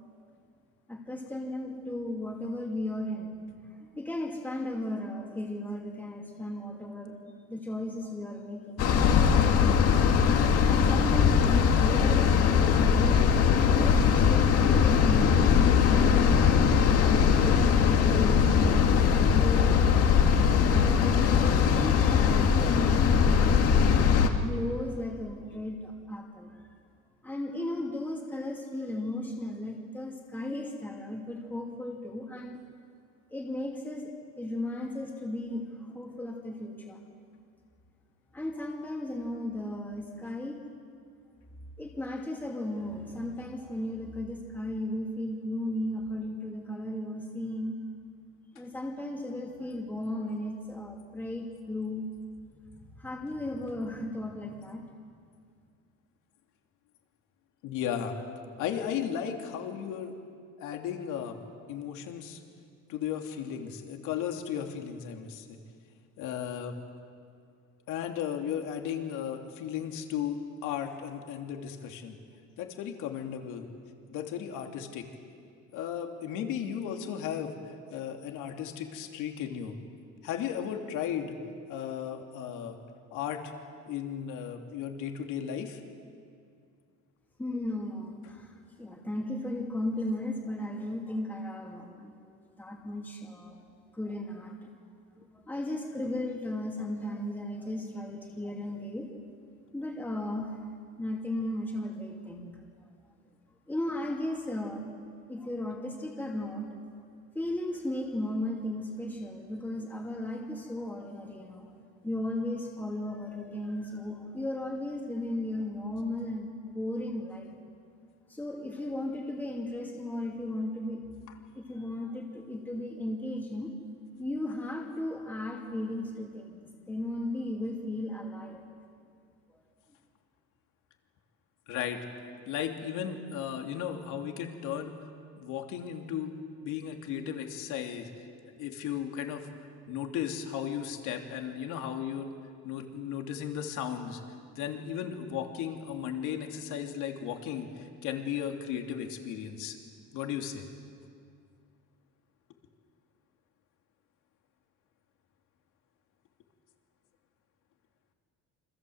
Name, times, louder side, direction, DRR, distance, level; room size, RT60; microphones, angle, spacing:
voice 1, 0.9-3.3 3.8-7.2 7.5-10.3 10.6-16.5 16.9-23.8 24.4-26.6 27.2-32.6 33.3-37.0 38.3-40.6 41.8-47.8 48.5-52.0 52.8-54.8 87.4-93.6 93.9-94.7 95.2-99.1 99.7-100.6 101.0-102.5 103.7-104.9 105.3-106.7 107.3-111.7 112.0-117.5 118.3-121.0 121.5-123.7 124.2-128.6, left 1 dB, 5° left, -1 dB, 2.6 m, -35 dB
sound 1, 8.8-24.3, left 7 dB, 50° left, 2.1 m, -21 dB
voice 2, 57.6-58.1 58.6-60.1 60.6-61.4 61.7-62.4 62.9-65.6 66.2-66.7 67.9-72.2 72.6-73.7 74.1-75.1 75.7-79.7 80.2-81.4 81.7-82.8 83.1-83.5 83.8-85.8 131.7-132.0 132.5-134.9 135.4-136.3 136.6-138.1 138.4-139.5 139.9-142.3 142.6-144.2 144.5-149.8 150.1-150.6, left 9 dB, 75° left, 3 dB, 3.0 m, -35 dB
28.5 x 26.0 x 8.0 m, 2.3 s
cardioid pair, 170°, 31 cm